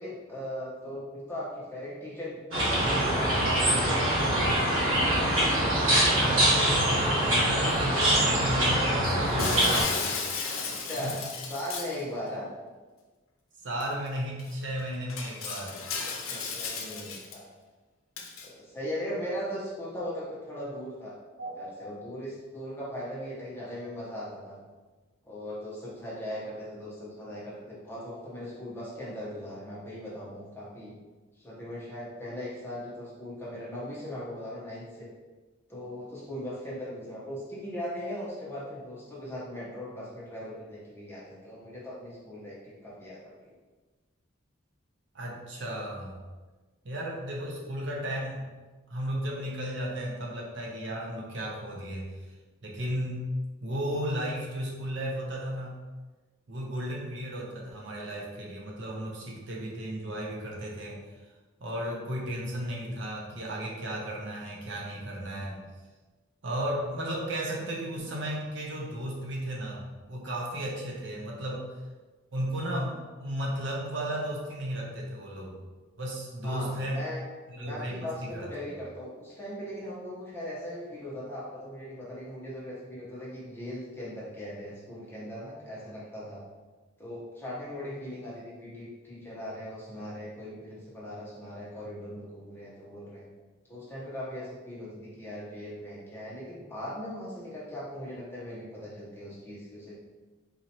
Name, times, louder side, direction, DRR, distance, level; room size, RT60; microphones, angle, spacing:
voice 1, 0.0-4.5 10.6-11.2 11.5-12.5 16.0-17.5 18.4-21.2 21.6-24.6 25.2-31.0 31.4-35.1 35.7-43.5 76.4-77.2 77.6-86.4 87.0-93.3 93.7-100.0, equal, 10° left, -7 dB, 0.8 m, -39 dB
sound 1, 2.5-9.8, right 1 dB, 80° right, 1.2 m, -24 dB
voice 2, 6.1-10.1 11.0-11.1 13.6-15.8 21.4-21.7 45.1-46.2 46.8-48.5 48.9-52.2 52.6-53.3 53.6-55.8 56.5-61.0 61.6-65.7 66.4-71.7 72.3-75.6 76.0-77.0 77.5-78.5, right 1 dB, 60° right, -2 dB, 0.7 m, -34 dB
Shatter, 9.4-12.0 13.8-13.9 14.4-14.5 15.1-17.4 18.2-18.5, left 4 dB, 85° left, 0.6 m, -34 dB
4.0 x 3.0 x 2.8 m, 1.3 s
head